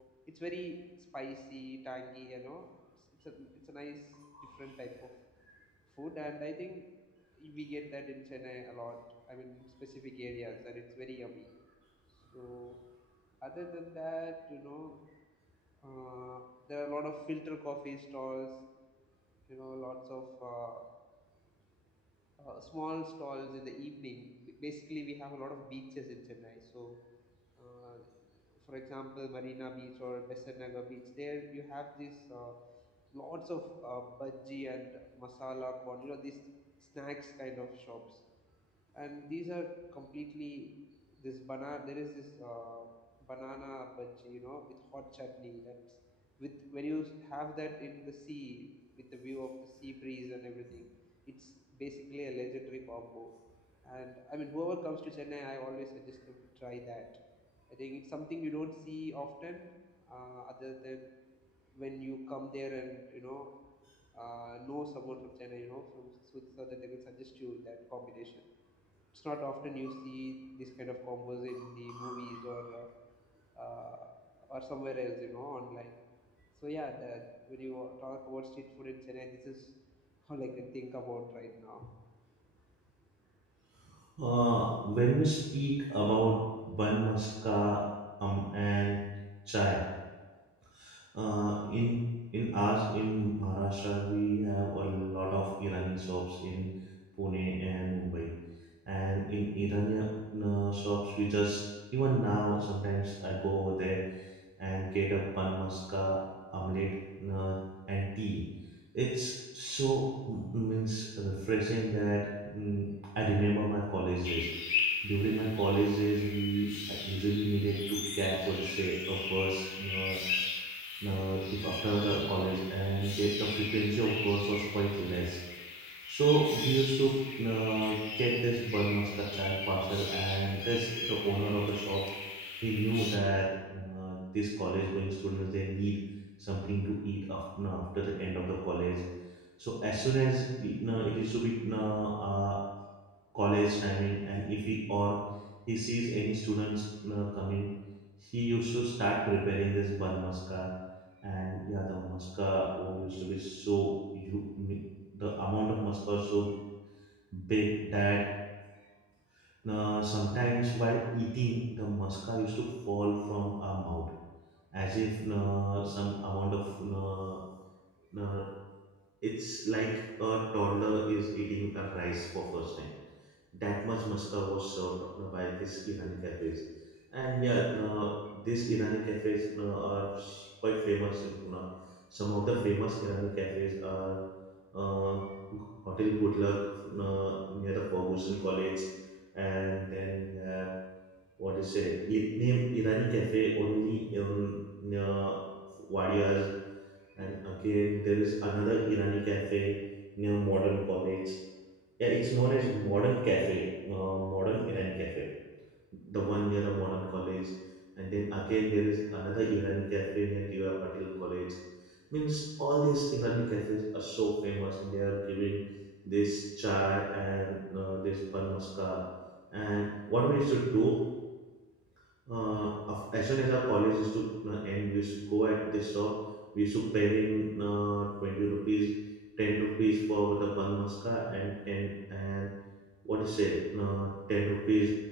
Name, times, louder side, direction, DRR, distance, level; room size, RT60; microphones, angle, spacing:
voice 1, 0.3-0.8 1.1-2.7 3.2-4.2 4.6-5.1 6.0-6.8 7.4-9.0 9.3-11.5 12.3-12.8 13.4-15.0 15.8-18.6 19.5-20.8 22.4-27.0 27.6-28.1 28.7-32.6 33.1-36.4 36.9-38.2 38.9-40.7 41.2-42.9 43.3-45.8 46.4-48.7 48.9-50.9 51.3-53.3 53.8-57.1 57.7-59.7 60.1-61.1 61.7-63.5 64.1-68.3 69.1-72.9 73.5-74.1 74.4-76.0 76.6-79.7 80.3-81.9, equal, 5° left, 2 dB, 0.4 m, -44 dB
voice 2, 71.9-72.5 84.2-87.8 88.2-89.0 89.5-89.8 90.7-92.1 92.3-96.7 97.2-98.3 98.9-101.6 101.9-104.3 104.6-106.2 106.5-107.6 107.9-108.4 108.9-120.2 121.0-125.4 125.8-132.1 132.6-136.0 136.4-139.0 139.6-142.6 143.3-145.2 145.7-147.7 148.2-150.7 151.2-154.8 155.2-156.5 157.3-158.3 159.6-164.1 164.7-167.4 168.1-168.5 169.2-172.9 173.5-176.6 177.1-181.7 182.1-184.2 184.7-188.9 189.3-190.7 191.4-194.6 194.8-195.4 195.9-196.5 197.1-199.8 200.2-201.4 202.0-205.3 205.9-207.5 208.0-211.6 212.1-215.6 216.0-219.1 219.5-221.0 222.3-226.2 226.5-228.9 229.4-232.5 233.0-234.9, right 2 dB, 30° right, -3 dB, 0.7 m, -32 dB
sound 1, 114.2-133.2, left 5 dB, 55° left, 0.6 m, -38 dB
5.2 x 2.2 x 2.9 m, 1.3 s
cardioid pair, 75°, 34 cm